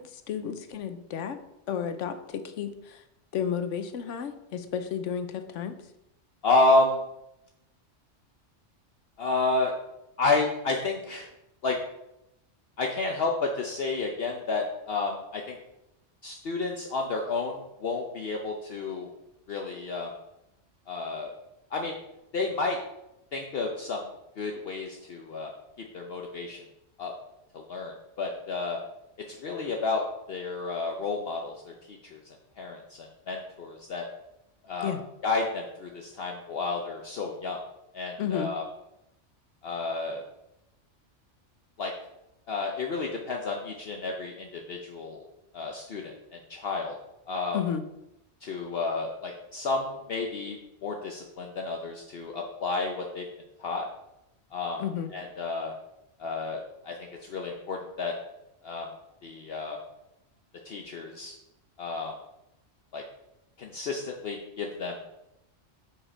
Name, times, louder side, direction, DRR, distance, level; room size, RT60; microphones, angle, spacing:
voice 1, 0.0-1.4 1.7-3.0 3.3-5.7 34.8-35.0 38.2-38.5 47.5-47.8 54.8-55.1, left 8 dB, 85° left, 9 dB, 1.0 m, -32 dB
voice 2, 6.4-7.0 9.2-9.7 10.2-11.3 11.6-11.8 12.8-15.6 16.2-19.1 19.5-20.1 20.9-21.3 21.7-21.9 22.3-22.8 23.3-24.0 24.4-25.5 25.9-26.6 27.0-27.1 27.5-28.8 29.3-34.1 34.6-34.9 35.2-37.6 37.9-38.6 39.6-40.2 41.8-41.9 42.5-45.2 45.5-47.0 47.3-47.6 48.4-53.3 53.6-53.9 54.5-54.8 55.1-55.7 56.2-58.1 58.6-58.9 59.2-59.8 60.6-61.3 61.8-62.1 62.9-63.0 63.6-65.0, left 3 dB, 60° left, 1 dB, 0.9 m, -31 dB
7.2 x 5.1 x 4.3 m, 0.86 s
omnidirectional pair, 1.2 m